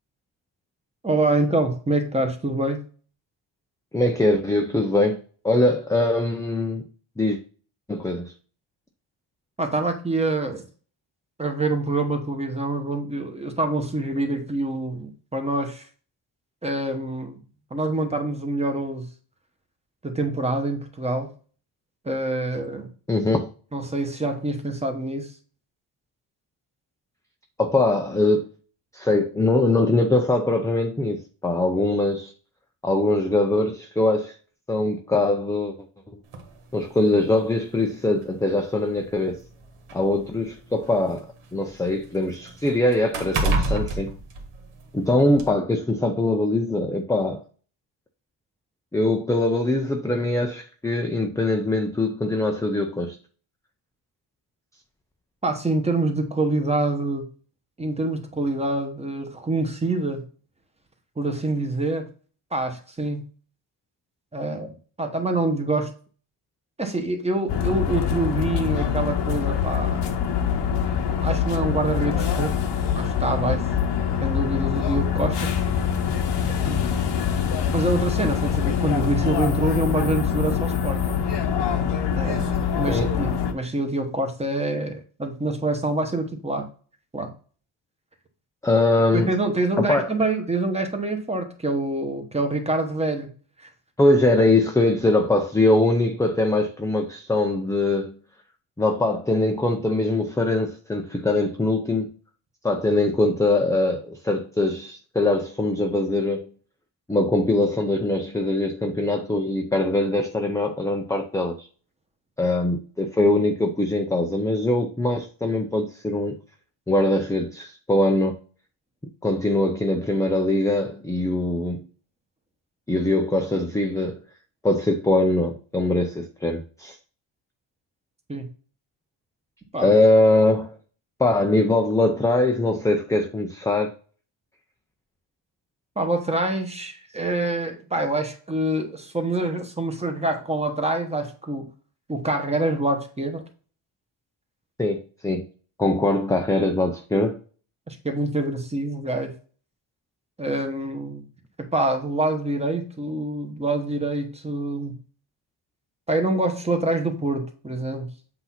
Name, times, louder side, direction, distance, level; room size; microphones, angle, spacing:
voice 1, 1.0-2.8 9.6-10.7 11.4-15.8 16.6-17.4 17.7-19.1 20.0-21.3 22.0-22.9 23.7-25.3 55.4-57.3 57.8-60.2 61.2-62.1 62.5-63.3 64.3-65.9 66.8-70.0 71.2-73.6 74.2-75.5 76.5-76.8 77.7-81.2 82.1-86.6 87.1-87.3 89.1-93.3 93.6-93.7 128.3-128.5 129.7-129.9 136.0-141.7 142.1-143.4 147.9-149.3 150.4-151.3 151.7-155.0 156.1-158.1, right 2 dB, 15° right, 1.0 m, -26 dB
voice 2, 3.9-5.2 5.4-6.9 7.2-7.4 7.9-8.3 23.1-23.5 27.6-28.5 28.9-32.3 32.8-34.3 34.7-35.7 36.7-39.4 39.9-41.2 41.5-44.1 44.9-47.4 48.9-53.2 82.9-83.1 88.6-89.3 89.8-90.1 94.0-98.1 98.8-102.1 102.6-106.5 107.1-111.7 112.4-116.3 116.9-118.3 119.2-121.9 122.9-124.2 124.6-127.0 129.8-130.7 131.2-133.9 144.8-145.5 145.8-147.4, left 2 dB, 5° left, 0.4 m, -22 dB
sound 1, 36.3-36.5 37.5-37.6 38.1-38.2 39.2-41.1 41.5-45.0 45.4-45.5, right 2 dB, 85° right, 1.6 m, -28 dB
sound 2, 67.5-83.5, left 8 dB, 55° left, 1.0 m, -24 dB
8.0 x 2.8 x 5.7 m
wide cardioid pair, 150°, 49 cm